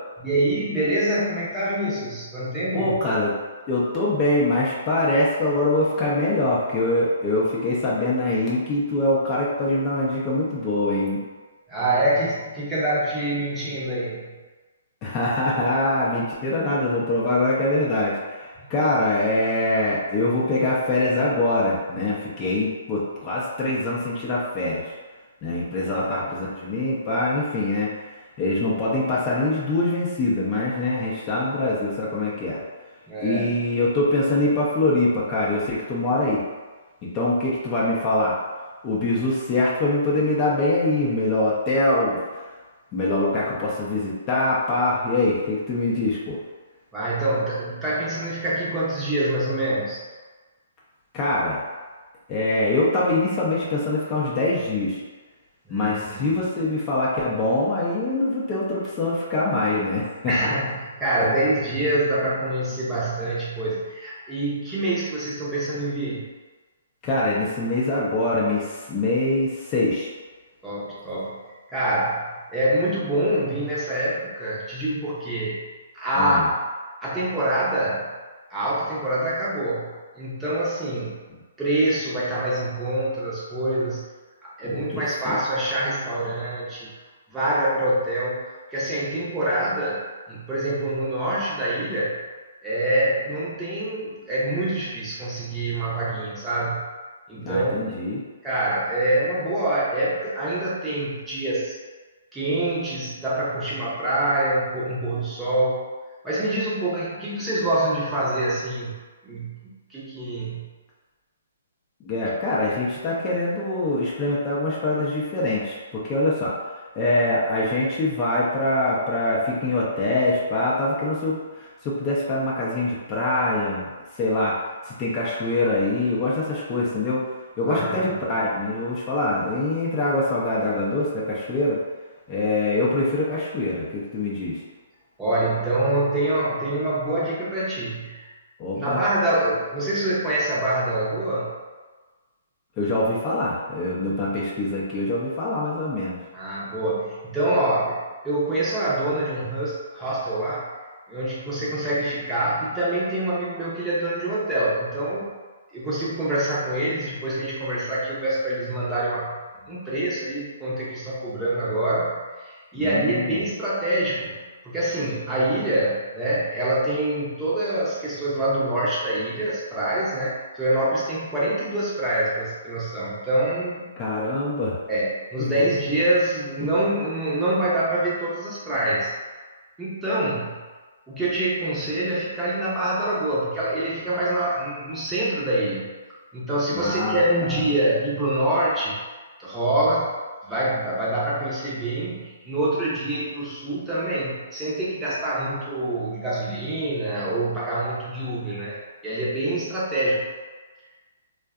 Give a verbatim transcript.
E aí, beleza? Como é que tá, Vinícius? Quanto tempo? Pô, cara, eu tô bem, mas parece que agora eu vou ficar melhor, porque eu, eu fiquei sabendo aí que tu é o cara que pode me dar uma dica muito boa, hein? Ah, é? O que, que, que andaram te mentindo aí? Mentira nada, eu vou provar agora que é verdade. Cara, é, eu vou pegar férias agora, né? Fiquei pô, quase três anos sem tirar férias, né? A empresa ela tava precisando de mim, pá, enfim, né? Eles não podem passar nem de duas vencidas, mas, né? A gente tá no Brasil, sabe como é que é? É. E eu tô pensando em ir pra Floripa, cara. Eu sei que tu mora aí. Então o que que tu vai me falar? O bizu certo pra mim poder me dar bem aí. O melhor hotel, o melhor lugar que eu possa visitar, pá. E aí, o que que tu me diz, pô? Ah, então, tá tá pensando em ficar aqui quantos dias, mais ou menos? Cara, é, eu tava inicialmente pensando em ficar uns dez dias. Mas se você me falar que é bom, aí eu não vou ter outra opção de ficar mais, né? Cara, dez dias dá pra conhecer bastante coisa. E que mês que vocês estão pensando em vir? Cara, nesse mês agora, mês, mês seis. Top, top. Cara, é muito bom vir nessa época, te digo porque Hum. a, a temporada, a alta temporada acabou. Então, assim, o preço vai estar mais em conta das coisas, é Pô, muito mais tô, fácil achar restaurante, vaga para hotel, porque assim, em temporada, por exemplo, no norte da ilha, é, não tem, é muito difícil conseguir uma vaguinha, sabe? ah, Então, entendi. cara, é uma boa época. Ainda tem dias quentes, dá pra curtir uma praia, um pôr um pôr do sol. Mas me diz um pouco, aí, o que que vocês gostam de fazer assim? O que que. É, cara, a gente está querendo experimentar algumas paradas diferentes, porque olha só, é, a gente vai pra, pra fica em hotéis, pá, tava querendo se eu, se eu pudesse ficar numa casinha de praia, sei lá, se tem cachoeira aí, eu gosto dessas coisas, entendeu? Eu gosto até de Aham. praia, mas eu vou te falar, entre água salgada e água doce da cachoeira, é, eu prefiro a cachoeira, o que que tu me diz? Olha, então eu tenho, tenho uma boa dica pra ti. Na Opa, Barra da. Não sei se você conhece a Barra da Lagoa. eu já ouvi falar, eu, na pesquisa aqui eu já ouvi falar mais ou menos. Ah, boa. Então, ó, eu conheço a dona de um hus- hostel lá, onde você consegue ficar, e também tem um amigo meu que ele é dono de um hotel. Então, eu consigo conversar com eles, depois que a gente conversar aqui, eu peço para eles mandarem uma- um preço ali, quanto é que eles estão cobrando agora. E ali é bem Hum, estratégico, porque assim, a ilha, né, ela tem todas as questões lá do norte da ilha, as praias, né? Florianópolis tem quarenta e duas praias, para você ter noção. Então, caramba! nos dez dias não, não vai dar para ver todas as praias. Então, o que eu te aconselho é ficar ali na Barra da Lagoa, porque ela- ele fica mais na- no centro da ilha. Então, se você quer Ah, um tá. dia ir para o norte, rola, vai, vai dar para conhecer bem. No outro dia ir para o sul também, sem ter que gastar muito de gasolina ou pagar muito de Uber, né? E ali é bem estratégico.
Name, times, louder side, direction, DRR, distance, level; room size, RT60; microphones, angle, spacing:
voice 1, 0.2-2.9 11.7-14.3 25.8-26.0 33.1-33.5 46.9-50.0 55.7-56.3 60.2-66.3 70.6-71.4 71.7-75.6 75.9-76.5 77.0-78.1 78.5-81.2 81.6-84.0 84.4-87.0 87.3-90.0 90.3-92.2 92.6-96.9 97.3-98.0 98.4-101.7 102.3-105.8 106.2-110.7 127.7-128.2 135.2-138.3 138.8-141.5 146.3-150.7 151.1-155.3 155.7-159.4 159.6-164.4 164.6-173.9 174.9-179.1 179.8-180.6 181.1-185.9 186.3-189.0 189.4-190.1 190.4-200.3, right 1 dB, 10° right, -9 dB, 0.7 m, -25 dB
voice 2, 2.7-3.4 3.7-11.2 15.0-24.9 25.4-27.9 28.4-32.6 33.2-36.4 37.1-38.4 38.8-42.4 42.9-46.4 51.1-51.6 52.3-55.0 55.7-60.5 61.3-61.4 67.0-70.1 76.2-76.5 84.6-85.4 97.4-98.2 112.0-116.6 117.0-124.6 124.8-127.3 127.6-131.8 132.3-134.6 138.6-139.0 142.8-146.2 162.8-163.4 174.0-174.8 186.7-187.6, left 2 dB, 30° left, -7 dB, 0.5 m, -24 dB
2.6 x 2.1 x 2.4 m, 1.3 s
hypercardioid pair, 140°, 0 cm